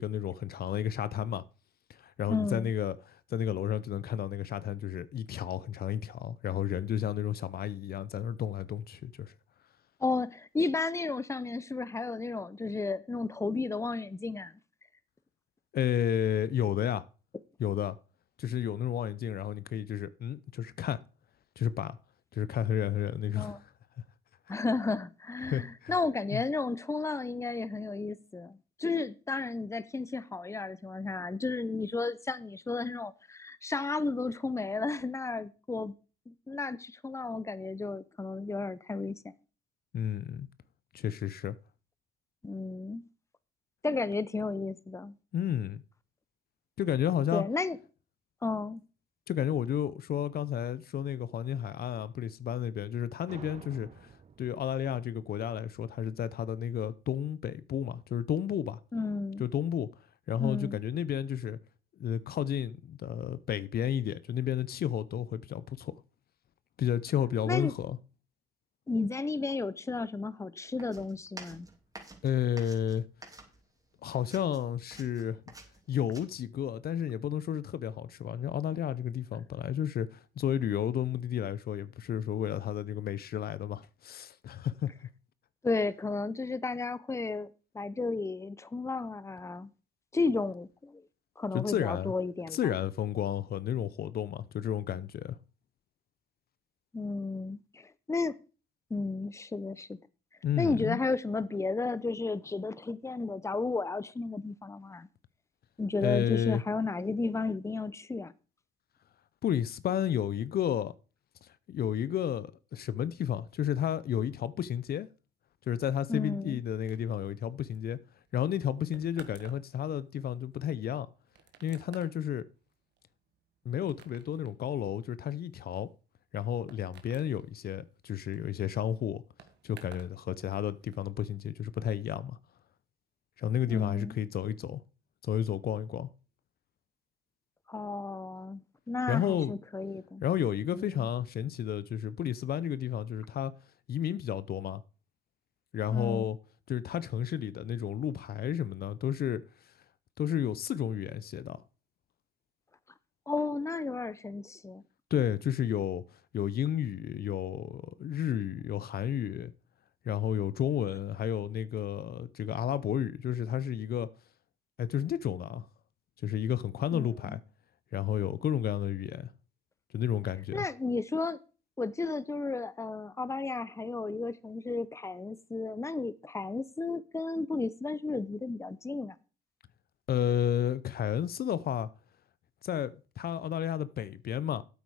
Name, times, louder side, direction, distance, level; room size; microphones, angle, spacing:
voice 1, 0.0-1.4 1.9-9.3 15.7-17.0 17.6-18.0 18.4-21.0 21.6-22.0 22.3-23.6 25.5-25.9 26.3-26.4 39.9-40.5 40.9-41.6 45.3-45.8 46.8-47.4 49.3-54.1 54.4-58.8 59.4-59.9 60.3-61.6 62.0-65.9 66.8-68.0 72.2-73.1 74.0-75.4 75.9-84.9 91.5-92.1 92.5-95.4 100.4-101.0 106.0-106.6 109.4-110.9 111.7-115.1 115.7-118.0 118.3-121.1 121.6-122.4 123.6-125.9 126.3-129.2 129.6-132.4 133.4-134.8 135.2-136.1 139.1-139.5 140.2-143.5 143.9-144.8 145.7-146.4 146.7-149.4 150.2-151.6 155.1-156.0 156.3-159.5 160.0-164.1 164.8-165.7 166.2-167.4 167.9-169.3 169.9-170.6 180.1-181.9 182.6-184.6, left 10 dB, 55° left, 0.7 m, -32 dB
voice 2, 2.3-2.7 10.0-14.5 23.4-23.6 24.5-35.9 36.3-39.3 42.4-43.0 43.8-45.1 47.3-47.8 48.4-48.8 58.9-59.5 60.4-60.8 67.5-67.7 68.9-71.7 85.6-89.7 90.1-91.1 91.4-92.6 96.9-98.4 98.9-100.0 100.6-105.1 105.8-108.3 116.1-116.6 133.7-134.2 137.7-140.2 140.7-141.1 145.9-146.3 153.3-154.8 166.9-167.4 170.5-171.4 171.8-179.2, left 3 dB, 15° left, 0.7 m, -33 dB
sound 1, 53.3-56.6, right 6 dB, 35° right, 1.0 m, -52 dB
sound 2, 70.8-73.8 74.1-76.2, right 2 dB, 20° right, 3.3 m, -50 dB
sound 3, 116.9-130.2 130.4-131.1, right 9 dB, 70° right, 1.5 m, -56 dB
8.4 x 8.3 x 4.8 m
cardioid pair, 80°, 19 cm